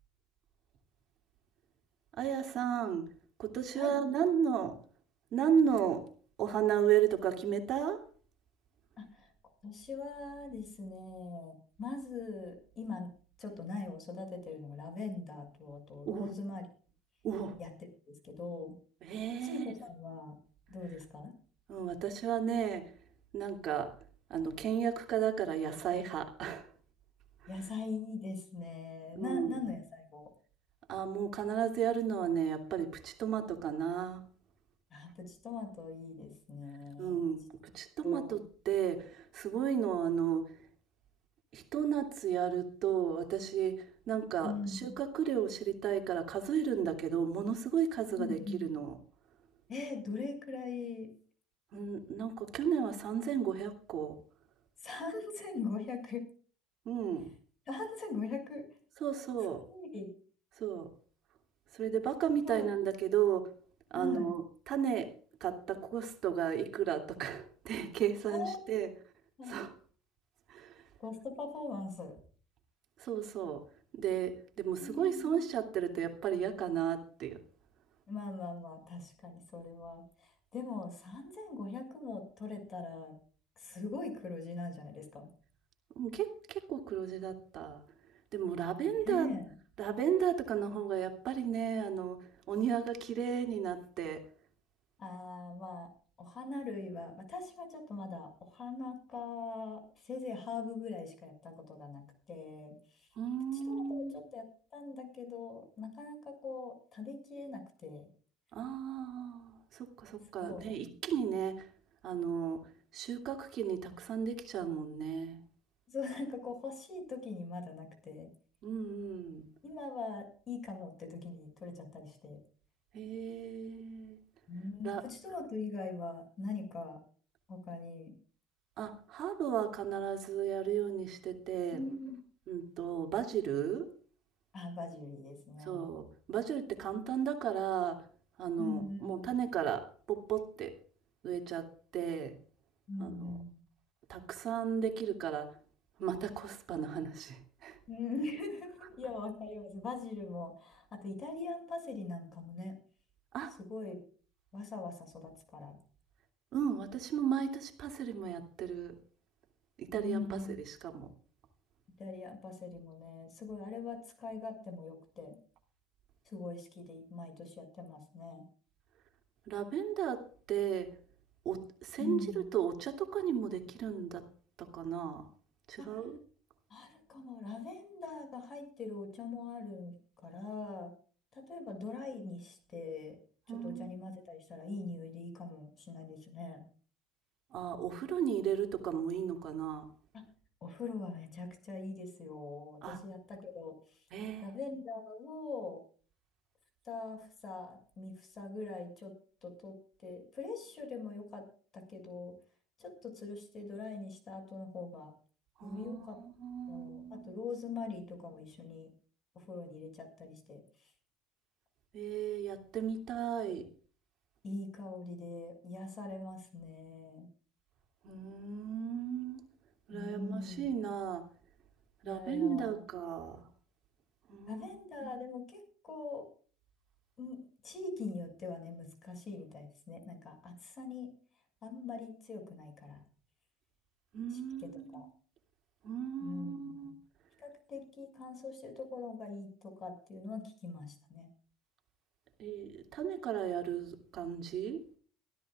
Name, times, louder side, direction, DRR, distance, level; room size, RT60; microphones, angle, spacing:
voice 1, 2.2-3.1 3.4-4.8 5.3-6.0 6.4-8.0 16.0-16.3 17.2-17.6 19.0-19.7 20.8-21.0 21.7-22.9 23.3-23.9 24.3-26.7 27.4-27.7 29.1-29.7 30.9-34.2 37.0-37.4 37.7-40.7 41.5-49.0 51.7-54.2 56.8-57.3 59.0-59.6 60.6-60.9 61.7-63.5 63.9-65.1 65.4-69.0 69.4-69.7 70.5-70.9 73.0-73.6 73.9-77.4 86.0-87.8 88.3-89.3 89.8-94.2 103.2-104.2 108.5-111.7 112.0-112.6 112.9-115.4 118.6-119.5 122.9-124.2 124.8-125.0 128.8-131.8 132.5-133.9 135.6-138.1 138.4-140.8 141.2-142.4 143.0-143.4 144.1-145.6 146.0-147.8 148.8-149.1 153.3-153.5 156.5-159.0 159.8-161.1 169.5-170.2 170.5-170.9 171.4-174.2 174.6-175.3 175.7-176.2 183.5-183.9 187.5-189.9 192.8-193.0 194.1-194.5 205.6-207.3 211.9-213.7 218.0-219.4 219.9-221.3 222.0-223.5 224.3-224.7 225.0-225.1 234.1-235.1 235.8-236.9 242.4-244.8, right 8 dB, 55° right, 3 dB, 2.8 m, -34 dB
voice 2, 9.0-9.3 9.6-13.1 13.4-16.6 17.6-17.7 18.1-18.8 19.4-20.4 20.7-21.3 27.5-30.3 34.9-37.2 38.0-38.4 44.4-44.9 48.2-48.7 49.7-51.1 54.8-56.3 57.7-58.6 59.7-60.1 62.4-62.7 63.9-64.3 68.3-68.6 69.4-69.6 71.0-72.2 74.8-75.3 78.1-83.1 83.6-85.3 88.8-89.5 95.0-95.9 96.2-103.1 103.7-104.4 104.7-108.1 110.4-110.9 115.9-118.3 119.6-122.4 124.5-127.0 127.5-128.1 131.7-132.2 134.5-135.9 138.6-139.3 142.9-143.6 147.9-152.7 153.7-154.0 154.5-155.8 160.0-160.5 162.0-165.3 166.2-168.5 172.0-172.5 175.8-176.0 176.7-180.0 180.2-180.9 181.3-183.2 183.5-186.6 190.1-190.2 190.6-193.7 194.4-195.8 196.8-199.1 199.4-199.7 200.0-201.4 201.7-202.3 202.8-205.1 205.6-206.2 206.7-208.9 209.3-210.6 213.5-213.6 214.4-217.3 219.9-220.7 222.0-222.8 224.5-226.3 227.2-231.1 231.6-233.0 234.9-235.1 236.2-237.0 237.4-241.3, left 3 dB, 40° left, 6 dB, 6.8 m, -42 dB
23.0 x 14.0 x 2.5 m, 0.42 s
supercardioid pair, 95°, 0 cm